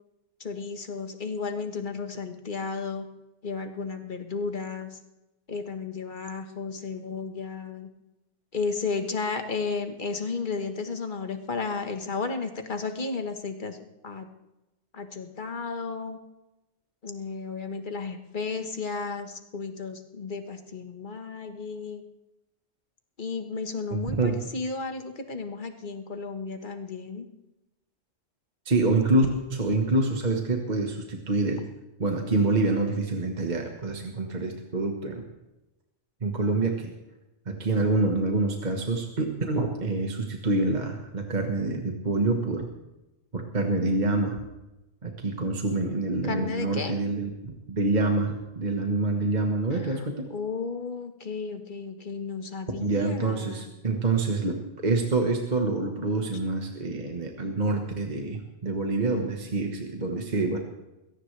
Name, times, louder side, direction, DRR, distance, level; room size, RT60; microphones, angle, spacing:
voice 1, 0.4-3.0 3.4-5.0 5.5-7.9 8.5-13.8 14.0-14.3 14.9-16.2 17.0-22.0 23.2-27.3 46.3-46.9 49.7-53.7, left 4 dB, 40° left, 6 dB, 1.5 m, -33 dB
voice 2, 23.9-24.4 28.6-31.6 32.0-35.2 36.2-36.9 37.4-42.7 43.3-44.4 45.0-50.2 52.8-60.6, right 2 dB, 35° right, 3 dB, 1.5 m, -26 dB
21.5 x 17.0 x 3.4 m, 0.98 s
omnidirectional pair, 1.3 m